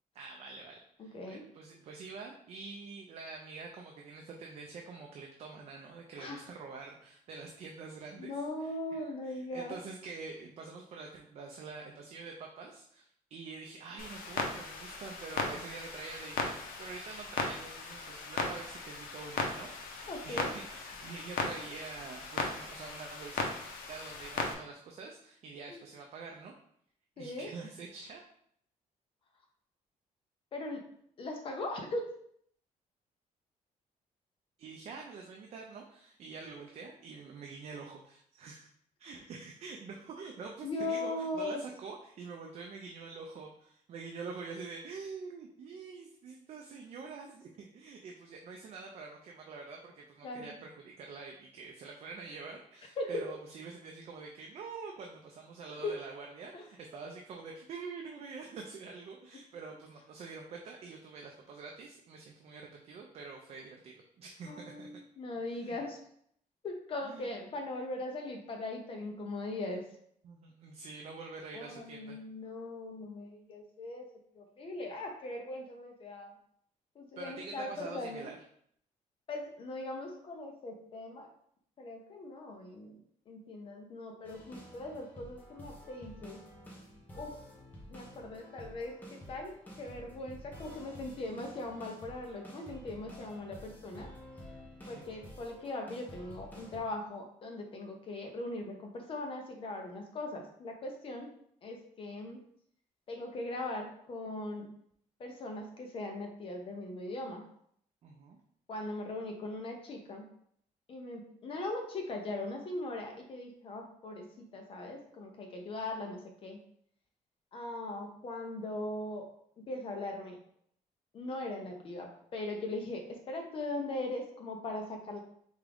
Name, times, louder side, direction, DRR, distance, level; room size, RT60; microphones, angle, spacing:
voice 1, 0.1-23.6 23.9-26.5 27.2-28.2 34.6-38.7 39.0-64.9 65.5-65.8 67.0-67.3 70.2-72.2 77.2-78.4 94.8-95.0 108.0-108.4, right 4 dB, 45° right, 1 dB, 0.4 m, -46 dB
voice 2, 1.0-1.4 6.2-6.4 8.2-9.8 20.1-20.5 25.7-25.8 27.2-27.5 30.5-30.8 31.2-32.1 40.6-41.6 50.2-50.5 53.0-53.4 55.8-56.0 56.5-56.6 64.4-66.0 66.6-69.8 71.5-74.0 74.3-76.3 77.0-78.3 79.3-81.3 81.8-83.0 83.3-86.4 87.2-87.4 87.9-94.1 94.9-101.3 101.6-102.4 103.1-104.7 105.2-107.4 108.7-110.3 110.9-116.6 117.5-119.3 119.6-120.4 121.1-125.2, left 2 dB, 40° left, 3 dB, 0.7 m, -40 dB
Clock, 14.0-24.5, left 4 dB, 85° left, 0.7 m, -37 dB
Bunny Hop, 84.2-96.8, equal, 10° left, 0.8 m, -51 dB
3.6 x 3.6 x 3.4 m, 0.67 s
cardioid pair, 175°, 14 cm